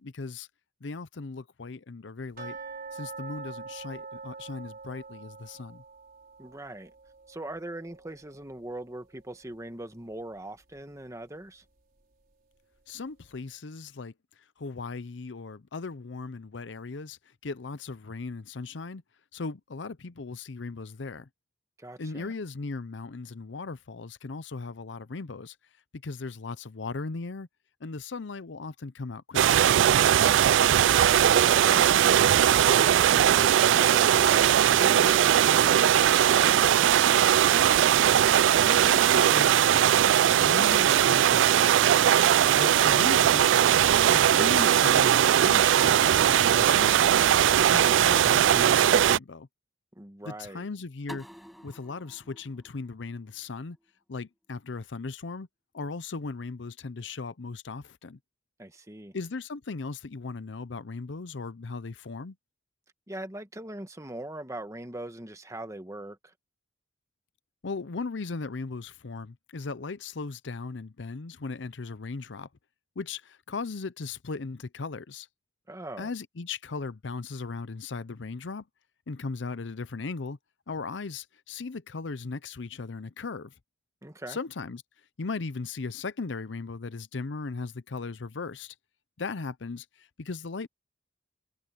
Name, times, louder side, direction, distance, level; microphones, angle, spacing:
voice 1, 0.0-0.5 0.8-2.6 2.9-5.8 12.9-14.1 14.6-19.0 19.3-21.3 22.0-25.6 25.9-27.5 27.8-29.7 38.6-41.9 42.5-43.8 44.1-47.2 47.6-49.5 50.2-51.3 51.6-53.8 54.1-55.5 55.7-58.2 59.1-62.4 67.6-72.5 73.0-75.3 76.0-78.6 79.1-80.4 80.7-83.5 84.3-84.8 85.2-88.7 89.2-90.7, left 4 dB, 70° left, 0.7 m, -37 dB
sound 1, 2.4-9.2 9.5-9.6 10.1-10.2 10.8-10.9, right 4 dB, 50° right, 4.4 m, -44 dB
voice 2, 6.4-6.9 7.3-11.6 21.8-22.3 30.2-30.7 31.2-37.2 49.9-50.7 58.6-59.2 63.1-66.3 75.7-76.1 84.0-84.4, right 1 dB, 15° right, 1.4 m, -40 dB
sound 2, 29.4-49.2, right 10 dB, 80° right, 0.3 m, -20 dB
sound 3, 51.1-53.9, equal, ahead, 7.7 m, -49 dB
head